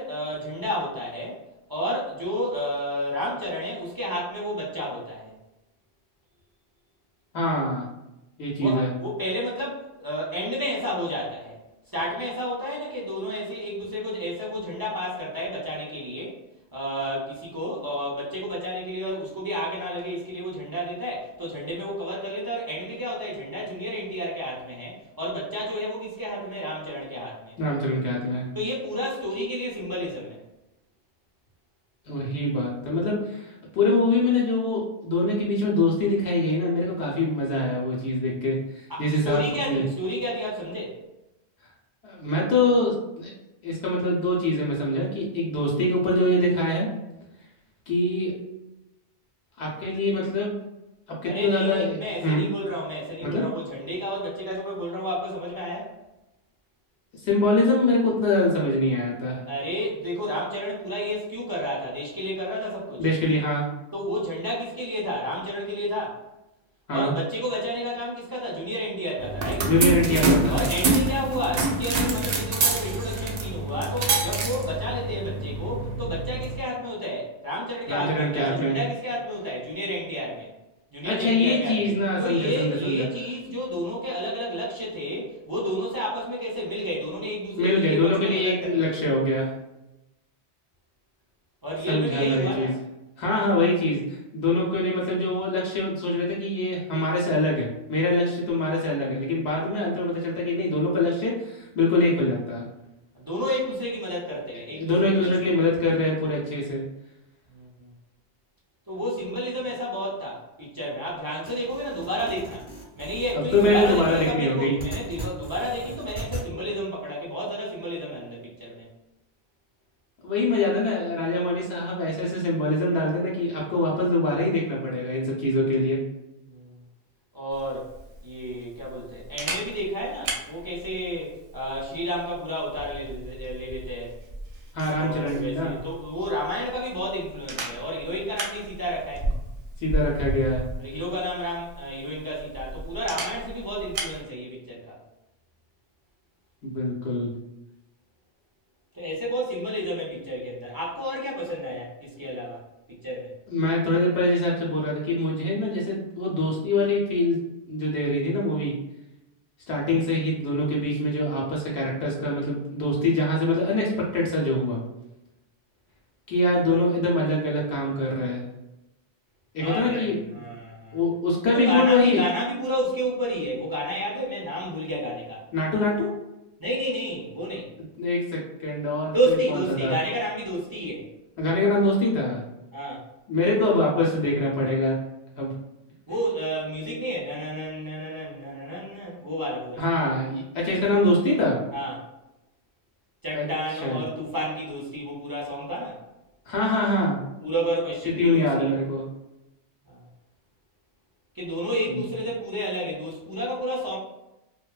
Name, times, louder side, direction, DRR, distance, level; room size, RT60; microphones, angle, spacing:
voice 1, 0.0-1.4 1.7-5.3 8.6-11.6 11.9-16.4 16.7-27.6 28.5-30.4 38.9-41.0 51.3-55.9 59.5-63.1 63.9-66.2 66.9-69.7 70.5-80.5 80.9-81.9 82.2-88.9 91.6-92.7 103.1-105.4 107.5-107.9 108.9-112.7 113.0-118.9 126.5-126.7 127.3-127.9 128.2-134.2 135.0-139.3 140.8-145.0 148.9-152.6 152.9-153.3 169.6-171.0 171.4-175.4 176.6-177.7 179.1-181.1 182.7-183.0 186.1-189.8 191.7-192.0 193.2-196.0 197.4-198.7 199.9-200.0 201.3-204.0, equal, 30° right, -6 dB, 0.4 m, -31 dB
voice 2, 7.3-7.9 8.4-8.9 27.6-28.5 32.1-39.8 42.0-43.3 43.6-46.9 47.9-48.3 49.6-50.5 51.2-52.5 53.2-53.4 57.2-59.4 63.0-63.7 66.9-67.1 69.7-70.6 77.9-78.8 81.0-83.1 87.6-89.5 91.9-92.7 93.2-102.6 104.7-106.8 113.3-114.8 120.2-126.0 134.7-135.8 139.8-140.6 146.6-147.3 153.5-157.4 157.7-158.7 159.7-164.8 166.3-168.4 169.5-170.4 170.9-172.2 175.5-176.1 178.0-180.0 181.4-182.4 183.3-185.0 185.4-185.5 189.8-191.6 193.3-193.5 193.8-194.0 196.5-197.2 198.2-199.1 201.9-202.0, left 1 dB, 70° left, -2 dB, 0.8 m, -24 dB
sound 1, 69.2-76.6, right 2 dB, 65° right, 0.7 m, -26 dB
sound 2, 111.5-116.5, right 1 dB, 5° right, 0.9 m, -38 dB
Camera, 127.5-144.2, right 2 dB, 90° right, 0.9 m, -36 dB
2.7 x 2.1 x 2.3 m, 0.94 s
omnidirectional pair, 1.2 m